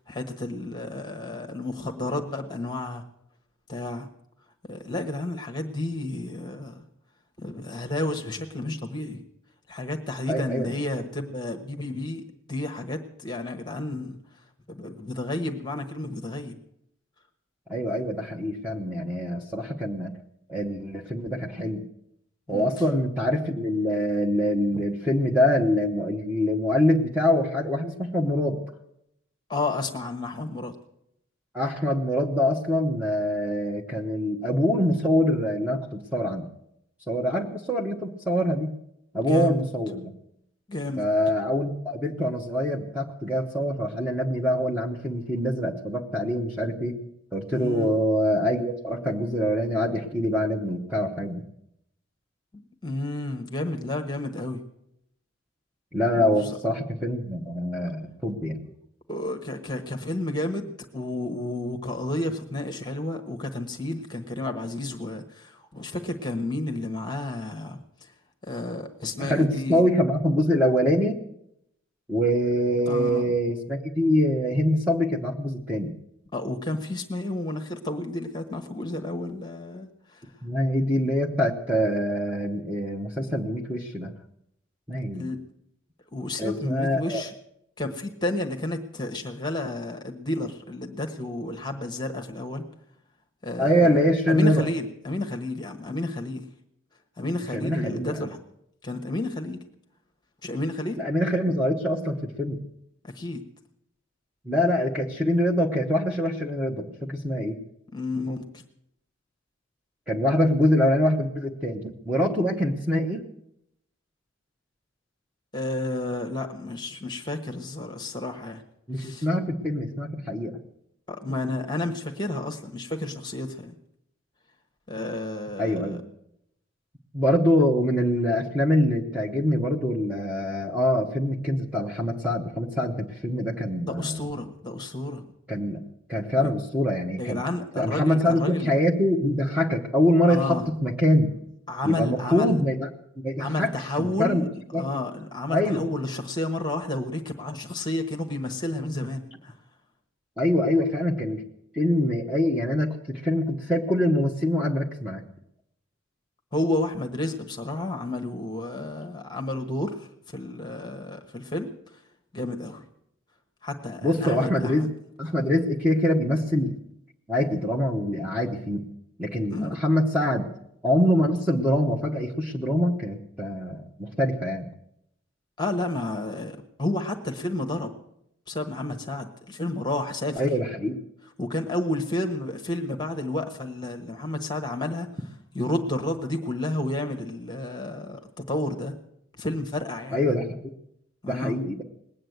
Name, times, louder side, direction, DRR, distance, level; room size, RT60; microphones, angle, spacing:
voice 1, 0.1-3.0 3.7-4.1 4.7-6.8 7.4-9.2 9.7-12.2 12.5-14.2 14.7-16.6 22.5-22.7 24.7-24.8 29.5-30.7 39.3-39.6 40.7-41.0 47.5-47.9 52.8-54.6 56.1-56.5 58.6-58.7 59.1-68.1 68.4-69.9 72.9-73.3 76.3-80.2 85.1-85.4 86.1-87.3 87.8-92.6 93.4-96.5 97.2-98.4 98.8-99.6 100.4-101.0 103.0-103.4 107.9-108.6 115.5-118.6 118.9-119.3 121.1-123.8 124.9-126.0 133.9-135.2 136.4-136.5 137.2-138.7 140.3-140.6 141.7-142.6 143.4-144.5 144.7-149.6 156.5-162.0 162.3-162.8 163.6-164.9 169.5-169.8 175.6-177.9 178.5-180.5 181.4-185.1 185.5-189.0 189.4-190.2 191.2-191.6, left 2 dB, 20° left, 5 dB, 1.1 m, -31 dB
voice 2, 10.3-10.7 17.7-20.2 20.5-21.8 22.5-28.6 31.5-36.5 37.1-38.8 39.1-40.1 41.0-47.0 47.3-51.4 55.9-58.7 69.2-71.2 72.1-75.9 80.4-84.1 84.9-85.2 86.4-87.2 93.6-94.7 97.5-98.3 101.0-102.6 104.4-107.6 110.1-113.2 118.9-120.6 125.6-126.0 127.1-134.2 135.5-135.8 136.1-137.4 137.8-141.3 141.8-142.9 143.2-143.7 144.0-144.4 144.7-144.9 145.5-145.8 150.4-151.4 151.7-155.2 164.0-164.9 165.2-166.8 167.3-168.8 169.2-170.4 170.8-174.7 180.4-181.0 190.1-190.6 191.3-191.8, left 1 dB, 5° right, 0 dB, 1.1 m, -24 dB
20.0 x 8.9 x 7.9 m, 0.77 s
head